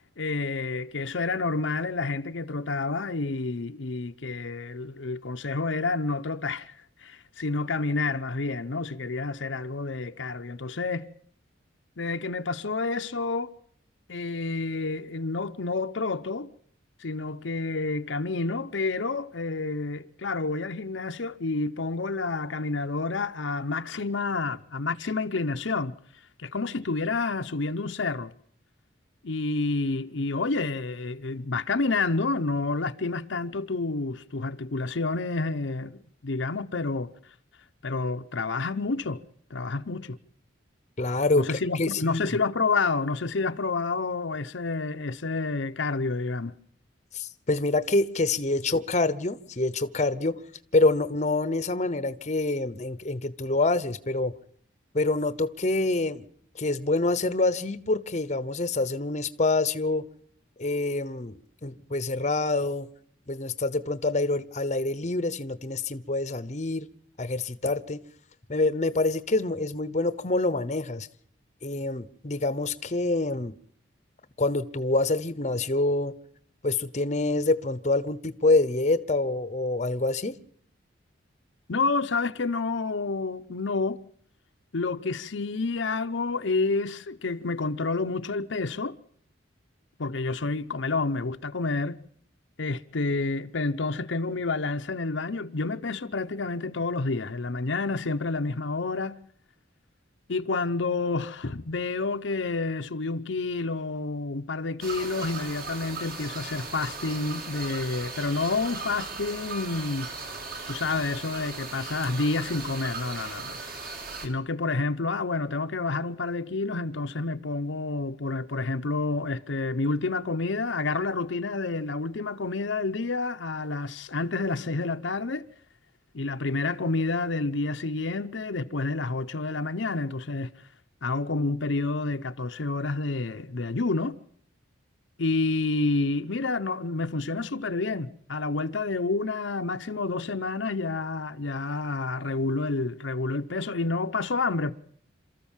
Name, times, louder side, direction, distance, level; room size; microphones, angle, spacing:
voice 1, 0.2-11.1 12.0-13.5 14.1-16.5 17.0-25.9 26.4-28.3 29.2-37.1 37.8-39.2 39.5-40.2 41.4-46.5 81.7-84.0 84.7-89.0 90.0-92.0 92.6-99.2 100.3-110.1 110.7-113.6 114.2-125.4 126.1-130.5 131.0-134.2 135.2-144.7, left 3 dB, 70° left, 0.8 m, -29 dB
voice 2, 41.0-42.3 47.1-50.3 50.7-54.3 54.9-56.2 56.5-60.0 60.6-62.9 63.3-66.9 67.2-68.0 68.5-71.1 71.6-73.5 74.4-76.1 76.6-80.4, left 2 dB, 35° left, 0.8 m, -26 dB
sound 1, 104.8-114.3, right 3 dB, 50° right, 3.3 m, -38 dB
27.5 x 14.0 x 7.3 m
head